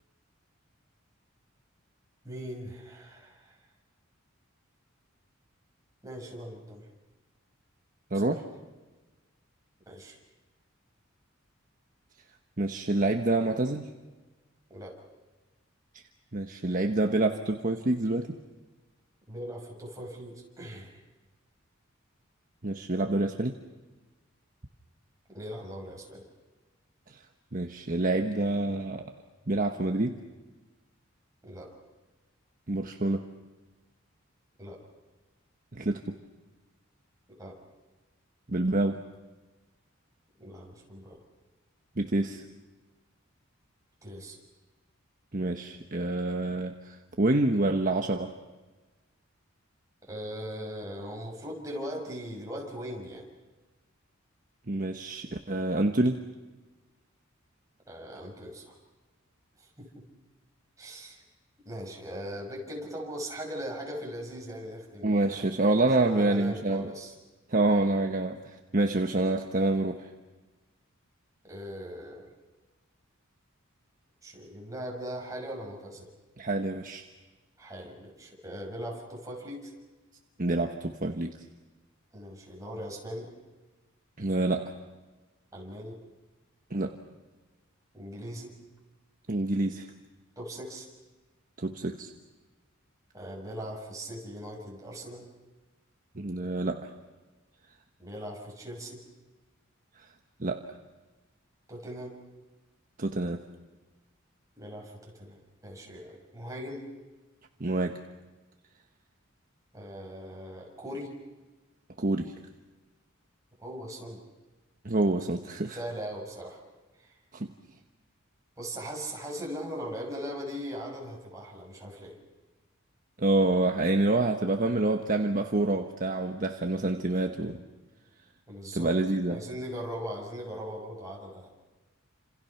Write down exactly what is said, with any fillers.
مين؟ ماشي برضه. اروح. ماشي. مش اللعيب ده معتزل؟ لا. مش اللعيب ده بيلعب في التوب فايف ليجز دلوقتي؟ بيلعب في التوب فايف ليجز. مش بيلعب دوري اسباني؟ بيلعب دوري اسباني. مش اللعيب ده بيلعب في مدريد؟ لا. برشلونة؟ لا. اتلتيكو؟ لا. بلباو؟ لا مش من بره. بيتيس؟ كيس. ماشي آه... وينج ولا عشرة؟ آه، هو المفروض دلوقتي دلوقتي وينج يعني. مش آه... أنتوني؟ آه، انت صح. ماشي آه بك انت. طب بص، حاجة حاجة في اللذيذ يعني نختم. ماشي مش والله نختم أنا على يعني مش لعب عارف. كويس. اه لا يا جماعة. ماشي يا باشا أنا تمام روح. آه. مش اللاعب ده حالي ولا معتزل؟ حالي يا باشا. حالي ماشي. آه بيلعب في التوب فايف ليجز. بيلعب في توب فايف ليجز. ماشي. دوري اسباني؟ آه لا. الماني؟ لا. انجليزي؟ إنجليزي. توب ستة؟ توب ستة. آه بيلعب في السيتي، يونايتد، ارسنال؟ آه لا. بيلعب في تشيلسي؟ لا. توتنهام؟ توتنهام. بيلعب في توتنهام ماشي. مهاجم؟ مواجه. آه كوري؟ كوري. هو سون. هو صوت. سهل أوي بصراحة. بص، حاسس حاسس إن إحنا لو لعبنا اللعبة دي عدد هتبقى أحلى، مش عارف ليه. اه يعني هو هتبقى فاهم اللي هو بتعمل بقى فورة وبتاع وتدخل مثلا تيمات وتبقى بالظبط، لذيذة. عايزين نجربها عايزين نجربها برضه عدد.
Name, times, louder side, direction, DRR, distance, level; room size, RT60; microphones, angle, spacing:
voice 1, 2.2-3.6 6.0-6.9 8.1-8.4 9.9-10.2 14.7-15.0 19.3-21.0 25.3-26.2 31.4-31.8 34.6-34.8 37.4-37.6 40.4-41.2 44.0-44.4 50.0-53.3 57.9-58.8 59.6-60.0 60.8-61.2 61.6-65.5 66.0-67.1 71.4-72.3 74.2-76.1 77.6-79.7 82.1-83.3 85.5-86.0 87.9-88.5 90.4-90.9 93.1-95.2 98.0-99.0 101.7-102.1 104.6-105.4 105.6-106.9 109.7-111.1 113.6-114.2 115.7-116.6 117.0-117.1 118.6-122.2 128.5-128.9 129.3-131.5, equal, 15° right, -1 dB, 6.3 m, -40 dB
voice 2, 12.6-13.9 15.9-16.0 16.3-18.4 22.6-23.5 27.1-27.2 27.5-29.1 29.5-30.1 32.7-33.2 35.7-36.2 38.5-39.0 42.0-42.4 45.3-48.3 54.7-56.2 65.0-66.9 67.5-70.1 76.4-77.0 80.4-81.4 84.2-84.7 86.7-86.9 89.3-89.9 91.6-92.1 96.1-96.9 100.4-100.6 103.0-103.4 107.6-108.0 112.0-112.3 114.8-115.8 117.3-117.5 123.2-127.6 128.7-129.4, right 2 dB, 40° right, 5 dB, 1.2 m, -27 dB
30.0 x 27.5 x 5.9 m, 1.2 s
head